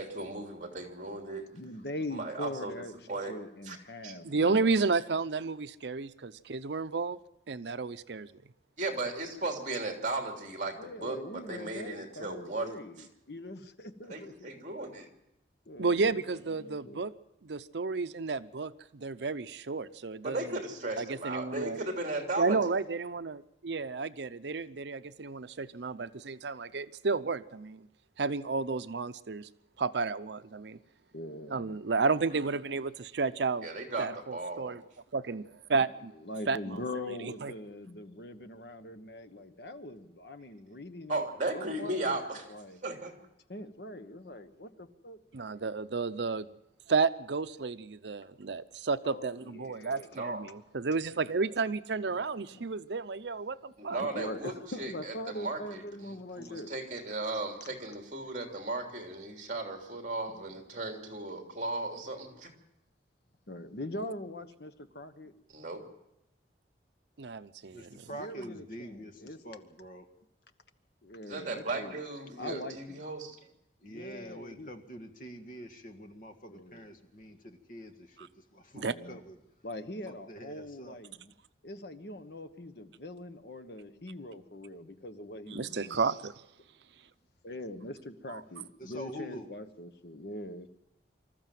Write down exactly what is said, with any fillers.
to a movie, but they ruined it. They might also disappointed. The only reason I found that movie scary is because kids were involved, and that always scares me. Yeah, but it's supposed to be an anthology like the book, but they made it into one. They they ruined it. Well, yeah, because the the book. The stories in that book, they're very short, so it doesn't. But they could have stretched I guess them they didn't out. Wanna, it could have been an anthology. I know, right? They didn't want to. Yeah, I get it. They didn't. They didn't, I guess they didn't want to stretch them out, but at the same time, like it still worked. I mean, having all those monsters pop out at once. I mean, um, like, I don't think they would have been able to stretch out yeah, they that the whole ball. story. Fucking fat, like fat the girl lady. With like, the, the ribbon around her neck, like that was. I mean, reading. Oh, that creeped me out. Like, right? It was like, what the fuck? Nah, the the the. Fat ghost lady the, that sucked up that little boy. That scared me. Because it was just like every time he turned around, she was there. I'm like, yo, what the fuck? No, that wood chick at the market was taking um, taking the food at the market, and he shot her foot off, and it turned to a claw or something. Right. Did y'all ever watch Mister Crockett? Nope. No, I haven't seen it. Mister Crockett was devious as fuck, bro. Is that that black dude, yeah, T V host? Yeah, we come through the T V and shit when the motherfucking parents mean to the kids and shit. This motherfucker covered. Like he had a whole like, it's like you don't know if he's the villain or the hero for real because of what he. Mister Crockett. Yeah, Mister Crockett. This whole Hulu. Watch that shit. Yeah.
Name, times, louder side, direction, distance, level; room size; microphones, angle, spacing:
voice 1, 0.0-1.5 2.1-2.7 3.1-3.3 3.7-3.8 4.0-4.2 8.8-12.8 14.1-15.1 20.2-22.6 33.6-34.7 41.1-42.4 42.8-43.1 50.1-50.4 53.8-55.8 56.4-62.5 65.5-65.8 71.2-73.4, right 2 dB, 45° right, 3.0 m, -36 dB
voice 2, 1.5-3.0 3.3-4.7 10.7-14.5 15.6-16.2 16.5-17.0 31.1-31.8 35.7-35.8 36.2-41.3 41.5-42.8 43.5-45.2 49.0-50.2 52.1-52.2 52.5-52.6 53.9-56.7 60.3-60.5 63.5-65.3 68.1-69.4 71.0-72.0 72.4-73.0 73.9-74.7 76.5-76.9 78.8-79.2 79.6-81.3 81.6-86.0 87.4-90.7, left 1 dB, 65° left, 1.3 m, -42 dB
voice 3, 4.2-7.2 7.5-8.3 15.8-17.1 17.4-20.4 21.0-21.8 22.4-27.9 28.2-29.5 29.8-30.8 31.5-33.7 34.0-34.8 35.1-36.1 36.5-36.8 37.2-37.5 45.3-46.5 46.9-54.0 67.2-67.9 78.7-78.9 85.5-86.3, right 4 dB, 80° right, 0.6 m, -32 dB
voice 4, 67.7-70.1 73.8-79.4 80.1-81.0 85.8-86.0 88.8-89.5, equal, 45° left, 1.8 m, -46 dB
25.5 x 14.0 x 7.6 m
head